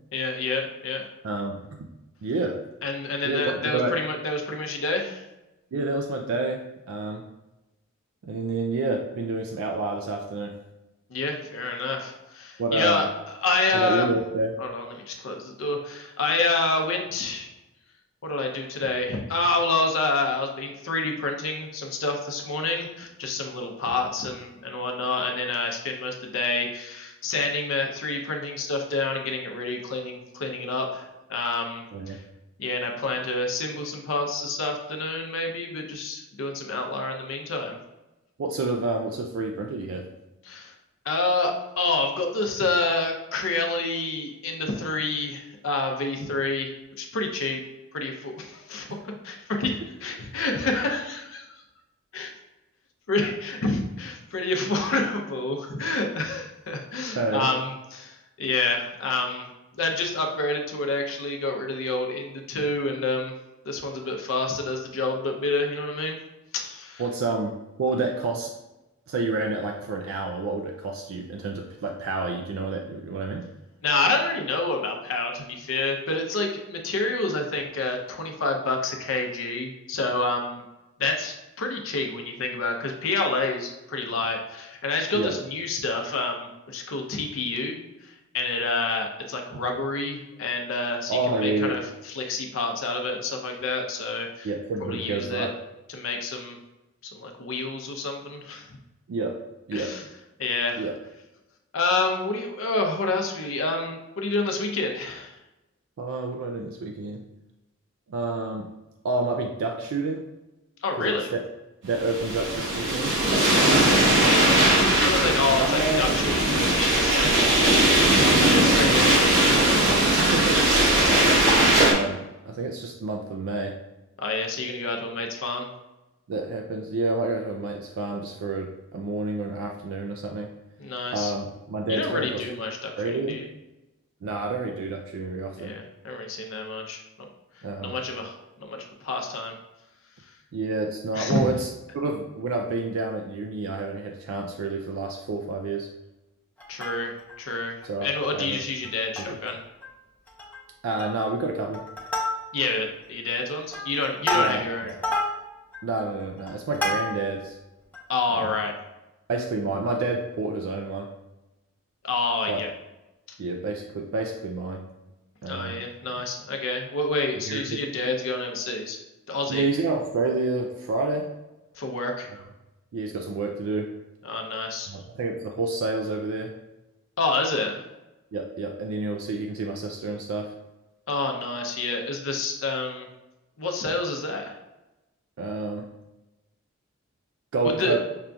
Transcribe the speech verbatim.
Yeah, yeah, yeah. Um, yeah. And and then Yeah, that but that was but I pretty much that was pretty much your day? Yeah, that was my day. Um, and then, yeah, been doing some outlier this afternoon. Yeah, fair enough. What, Yeah, um, I, how about your uh workday? hold on, let me just close the door. I, uh, went what did I do today? Oh, well, I was, uh, I was been three D printing some stuff this morning, just some little parts and and whatnot, and then I spent most of the day sanding that three D printing stuff down and getting it ready, cleaning cleaning it up. Um, Yeah. yeah, and I plan to assemble some parts this afternoon maybe, but just doing some outlier in the meantime. What sort of um what sort of three D printer do you have? Uh oh, I've got this uh Creality Ender three uh V three, which is pretty cheap, pretty affo- pretty pretty pretty affordable. Okay. um yeah, um I just upgraded to it actually, got rid of the old Ender two, and um this one's a bit faster, does the job a bit better, you know what I mean? What's um what would that cost? Say you ran it like for an hour, what would it cost you in terms of like power? Do you know what that what I mean? Now, I don't really know about power to be fair, but it's like materials, I think uh twenty-five bucks a kg. So um that's pretty cheap when you think about it, because P L A is pretty light. And I just got Yeah. this new stuff, um, which is called T P U, and it uh it's like rubbery, and uh so you can Oh yeah, make kind yeah. of flexy parts out of it and stuff like that. So Yeah, from probably use Kevlar, that right? to make some some like wheels or something. Yeah, yeah, Yeah. yeah. Um, what do you? Oh, what else? We um, what are you doing this weekend? Uh, what am I doing this weekend? Um, oh, I might be duck shooting Oh, because it's really? that that opens up this weekend. I was like, oh, it's like duck shooting for the kids. Oh, nice. Uh, I think it's just the month of May Oh yeah, so you're gonna go out to a mate's farm? that happens. Yeah, I might go to a mate's farm just for a, a morning or an afternoon or something. Nice. Um, my You dad's don't really do much duck shooting, do you? No, I don't really do duck shooting very often. Yeah, I haven't really seen that much. Not, um, not much of a not much of a pastime. Yeah, it's not. Well, it's sort of when I've been down at uni, I haven't had a chance really for the last four or five years. True, true. So, and what do you just use your dad's shotgun? Uh, no, we've got a couple. Yeah, but your dad's ones? You don't you don't uh, have your own? No, no, no, no. It's my granddad's. Oh, right. Basically mine. My dad bought his own one. Oh, but, yeah. Yeah, basically, basically mine. Um, oh yeah, nice. Okay. Well, wait. So you said your dad's going overseas? To Aussie? Yeah, he's going to Australia Friday. For work? Yeah, he's got some work to do. Oh, nice. I think it's the horse sales over there. Oh, is it? Yep, yep. And then you'll see, you can see my sister and stuff. Oh, nice. Yeah. Is this um, what sales is that? Um, Gold Coast.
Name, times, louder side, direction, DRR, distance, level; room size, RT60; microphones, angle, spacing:
voice 1, 0.1-1.1 2.8-5.2 11.1-13.1 13.4-14.1 14.6-17.5 18.2-31.0 31.3-32.2 32.6-37.8 40.5-40.7 41.1-46.7 47.0-47.6 47.9-48.9 49.2-51.6 52.1-52.3 53.1-59.5 59.7-63.3 63.7-66.2 66.5-67.0 73.8-80.6 81.0-87.8 88.3-91.8 92.1-94.5 94.8-95.5 95.9-96.6 97.1-98.7 99.7-100.0 100.4-100.9 101.7-105.4 110.8-111.3 113.6-114.8 115.0-119.9 121.0-121.2 124.2-125.7 130.8-131.3 131.9-133.5 135.6-137.0 137.8-139.5 141.1-141.5 146.7-149.6 152.5-154.9 158.1-158.7 162.0-162.7 165.5-169.0 169.3-169.6 171.8-172.3 174.2-174.9 177.2-177.8 181.1-183.1 183.6-184.5 187.6-188.0, left 3 dB, 70° left, 3 dB, 0.6 m, -28 dB
voice 2, 1.2-1.9 2.2-2.6 3.2-4.0 5.7-7.3 8.2-10.5 12.6-13.0 13.7-14.6 31.9-32.2 38.4-40.1 48.9-49.0 57.2-57.5 67.0-68.6 69.1-73.5 85.1-85.4 89.5-89.6 91.1-91.8 94.4-95.5 99.1-99.4 99.7-100.0 100.8-101.0 106.0-107.2 108.1-108.7 109.0-110.3 111.0-111.5 111.8-113.2 115.5-116.1 117.2-117.3 120.2-120.7 121.0-123.8 126.3-130.5 131.1-132.4 133.0-133.4 134.2-135.8 137.6-138.0 140.5-141.7 141.9-145.9 147.8-148.6 149.2-149.4 150.8-151.9 154.3-155.0 155.8-157.6 158.3-158.6 159.3-161.1 162.5-162.6 163.4-164.8 165.4-165.8 166.2-166.3 167.4-167.8 169.5-171.3 172.3-172.4 172.9-173.9 174.9-176.6 178.3-180.5 185.4-185.9 187.5-188.0, right 3 dB, 80° right, 3 dB, 0.4 m, -29 dB
sound 1, 112.0-121.9, right 1 dB, 60° right, 0.9 m, -20 dB
Plucked string instrument, 146.6-147.4 147.8-147.9 148.2-148.4 148.8-149.5 149.8-149.9 150.3-150.6 151.0-151.4 151.7-152.8 153.3-157.4 157.9-158.0, left 1 dB, 5° left, 0.4 m, -30 dB
5.7 x 2.3 x 2.5 m, 0.99 s
head